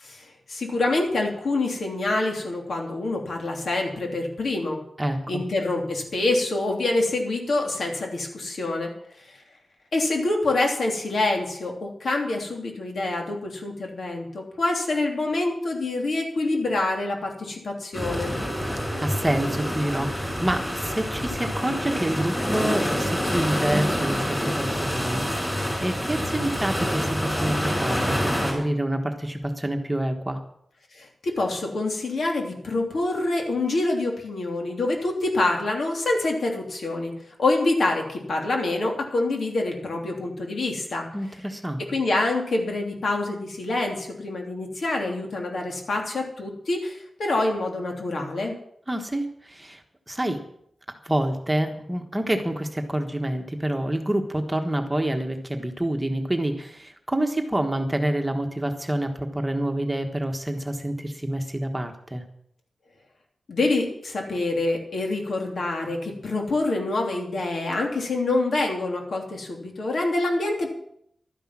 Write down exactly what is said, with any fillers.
Sicuramente alcuni segnali sono quando uno parla sempre per primo, Ecco. interrompe spesso o viene seguito senza discussione. E se il gruppo resta in silenzio o cambia subito idea dopo il suo intervento, può essere il momento di riequilibrare la partecipazione. Ha senso, ti dirò. Ma se ci si accorge che il gruppo si chiude sulle stesse persone, e che azioni pratiche si possono proporre per favorire una partecipazione più equa? Ti posso consigliare di proporre un giro di opinioni dove tutti parlano senza interruzioni o invitare chi parla meno a condividere il proprio punto di vista. E Interessante. quindi anche brevi pause di silenzio prima di iniziare aiutano a dare spazio a tutti, però in modo naturale. Ah sì? Sai, a volte, mhmm, anche con questi accorgimenti però, il gruppo torna poi alle vecchie abitudini, quindi come si può mantenere la motivazione a proporre nuove idee però senza sentirsi messi da parte? Devi sapere e ricordare che proporre nuove idee, anche se non vengono accolte subito, rende l'ambiente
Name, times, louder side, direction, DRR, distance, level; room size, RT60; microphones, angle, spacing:
voice 1, 0.0-4.8 5.3-8.9 9.9-18.3 30.9-37.1 37.4-41.1 41.9-48.5 63.5-70.7, left 2 dB, 70° left, 1 dB, 3.0 m, -26 dB
voice 2, 5.0-5.4 19.0-25.2 25.5-30.4 41.1-41.8 48.9-50.4 50.9-62.2, right 1 dB, 10° right, 4 dB, 1.4 m, -27 dB
sound 1, 17.9-28.5, equal, 5° left, 6.1 m, -27 dB
12.5 x 10.5 x 7.4 m, 0.71 s
wide cardioid pair, 155°, 0 cm